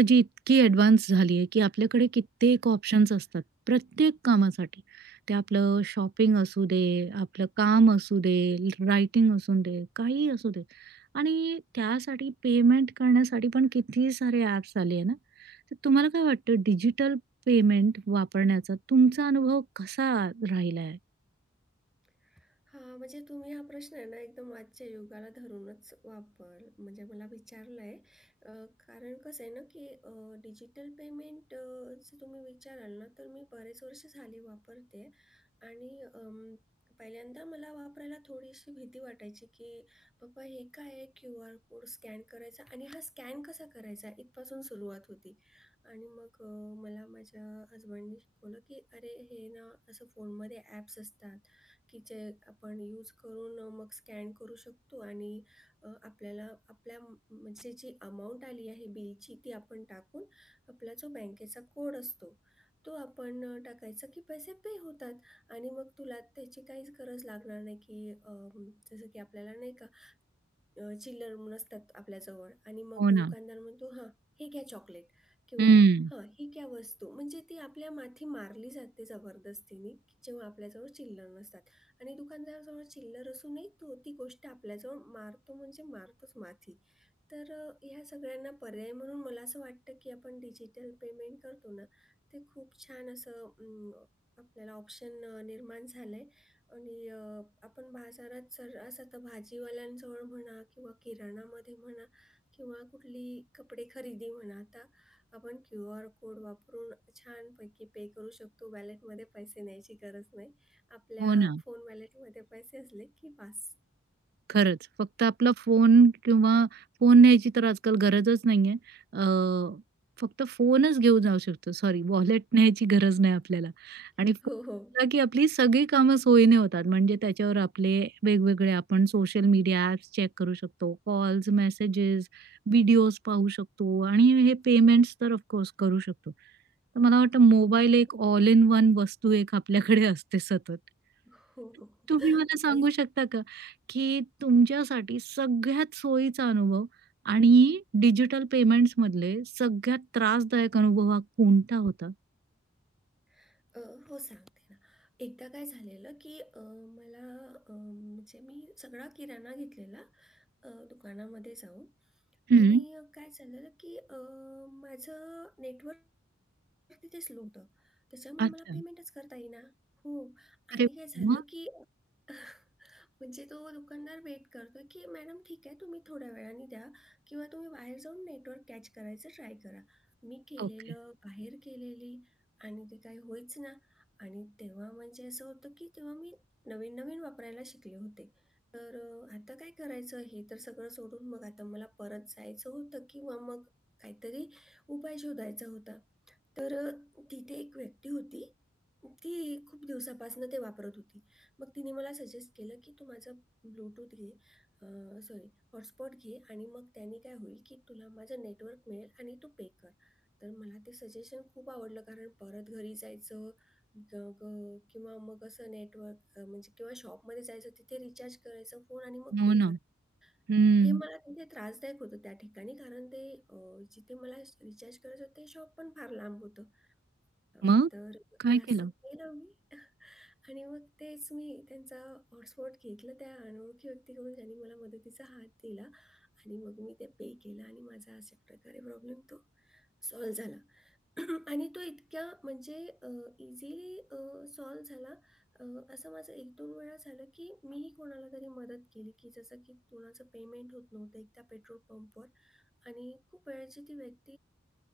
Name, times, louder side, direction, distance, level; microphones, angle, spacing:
voice 1, 0.0-4.7 5.3-10.6 11.1-15.2 15.8-17.2 17.5-21.0 73.0-73.3 75.6-76.1 111.2-111.6 114.5-116.7 117.0-118.8 119.1-119.8 120.2-124.4 125.0-132.2 132.7-136.1 137.0-140.8 142.1-146.9 147.3-152.1 162.5-162.8 168.4-168.8 170.7-170.9 171.2-171.4 180.6-180.7 219.3-219.8 220.5-221.0 227.6-227.9 228.4-228.9, right 5 dB, 50° right, 0.4 m, -23 dB
voice 2, 22.2-36.6 37.0-70.1 70.8-75.8 76.1-94.1 94.4-113.6 124.2-125.0 141.3-142.9 153.3-161.9 162.6-166.1 166.9-169.7 170.0-171.9 172.3-182.3 182.6-188.3 188.7-193.7 194.0-198.5 199.0-210.1 210.4-219.8 220.2-220.3 220.8-226.9 227.5-239.4 239.7-254.4, equal, ahead, 3.5 m, -46 dB
head